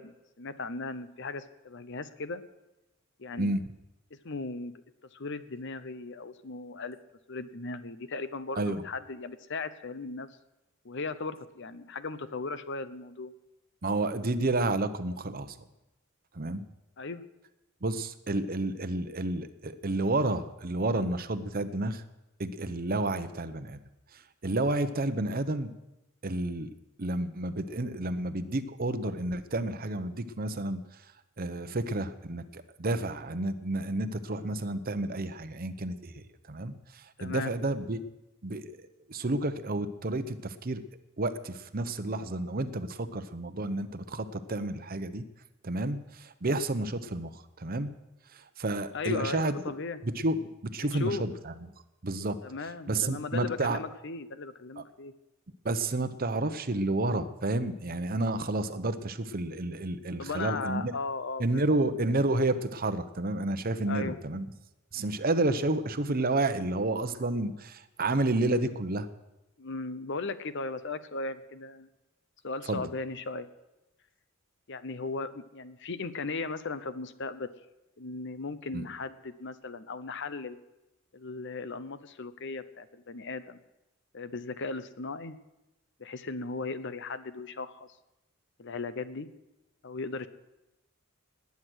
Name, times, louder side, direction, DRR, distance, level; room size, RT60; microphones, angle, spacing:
voice 1, 0.0-2.4 3.2-3.5 4.2-4.7 5.1-7.0 7.3-10.3 10.8-13.3 17.0-17.2 37.2-37.5 48.9-50.0 50.9-51.3 52.4-55.1 60.2-61.7 63.8-64.2 69.6-71.9 72.4-73.5 74.7-77.5 78.0-80.6 81.1-83.6 84.1-85.4 86.0-87.9 88.6-89.3 89.8-90.3, left 3 dB, 60° left, 13 dB, 0.8 m, -37 dB
voice 2, 13.8-15.6 16.3-16.6 17.8-22.0 22.4-23.8 24.1-25.7 26.2-26.7 27.0-30.8 31.4-38.0 38.4-40.8 41.2-45.2 45.6-47.9 48.3-49.5 50.0-51.7 52.0-52.4 52.9-53.8 54.8-54.9 55.6-60.9 61.4-64.5 64.9-69.1 72.7-72.8 78.7-78.8, right 2 dB, 45° right, 11 dB, 0.9 m, -30 dB
19.5 x 9.5 x 6.4 m, 0.96 s
head